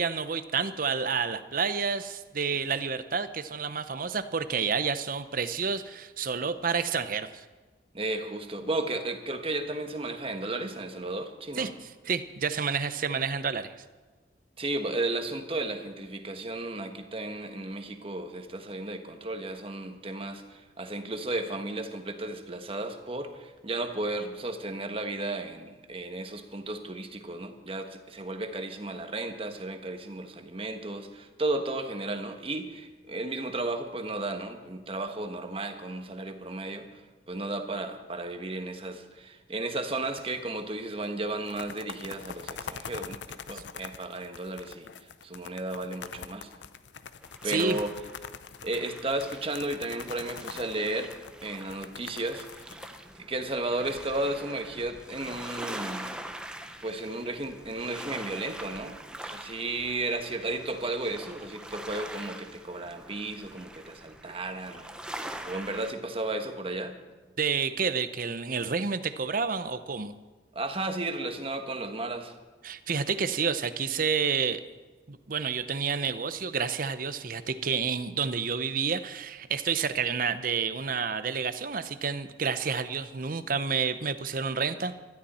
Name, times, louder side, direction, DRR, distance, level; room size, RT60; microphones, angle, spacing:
voice 1, 0.0-7.4 11.6-11.7 12.0-13.7 43.5-43.6 47.4-47.8 67.4-70.1 72.6-74.6 75.1-84.9, right 5 dB, 50° right, 11 dB, 0.8 m, -29 dB
voice 2, 7.9-11.7 14.6-44.9 45.2-46.5 47.4-47.9 48.6-51.1 51.4-52.8 53.2-56.1 56.8-64.9 65.4-67.0 70.5-72.3, right 2 dB, 30° right, 6 dB, 1.3 m, -34 dB
sound 1, 40.2-40.6 40.9-41.0 41.3-53.8, left 6 dB, 80° left, 0.7 m, -44 dB
Foggy beach - gentle waves, 47.2-65.9, right 1 dB, 5° right, 0.8 m, -44 dB
20.0 x 13.5 x 4.3 m, 1.3 s
head